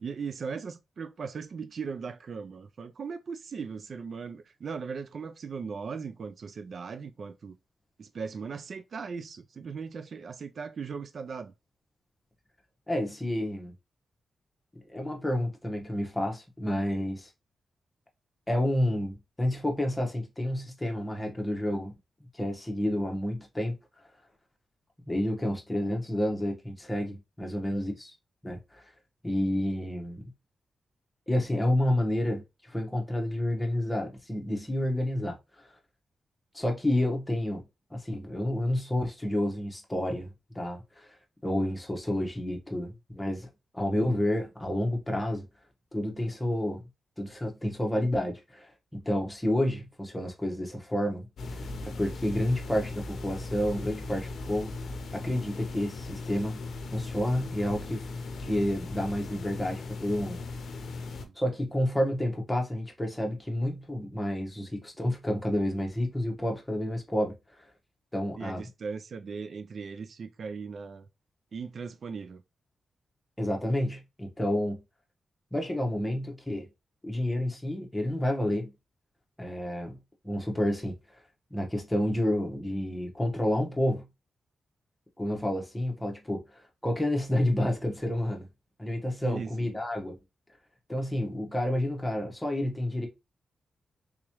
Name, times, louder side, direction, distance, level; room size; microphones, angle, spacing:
voice 1, 0.0-7.6 8.0-11.5 27.4-27.9 61.2-61.3 64.6-64.7 68.4-71.1 71.5-72.4 89.2-89.8, right 5 dB, 55° right, 0.3 m, -38 dB
voice 2, 12.9-13.7 14.9-17.3 18.5-21.9 22.3-23.8 25.1-28.1 28.4-28.8 29.2-30.2 31.3-35.7 36.5-37.6 37.9-41.1 41.4-43.5 43.7-45.4 45.9-46.8 47.2-51.3 51.8-54.8 55.1-56.6 56.9-58.0 58.5-60.4 61.4-67.3 68.1-68.6 73.4-74.8 75.5-76.7 77.0-78.7 79.4-80.0 80.2-80.9 81.5-84.1 85.2-86.4 86.8-88.4 88.8-90.2 90.9-93.1, left 1 dB, 10° left, 1.0 m, -29 dB
sound 1, 51.4-61.3, left 3 dB, 75° left, 0.6 m, -38 dB
3.6 x 3.0 x 2.9 m
wide cardioid pair, 105°, 0 cm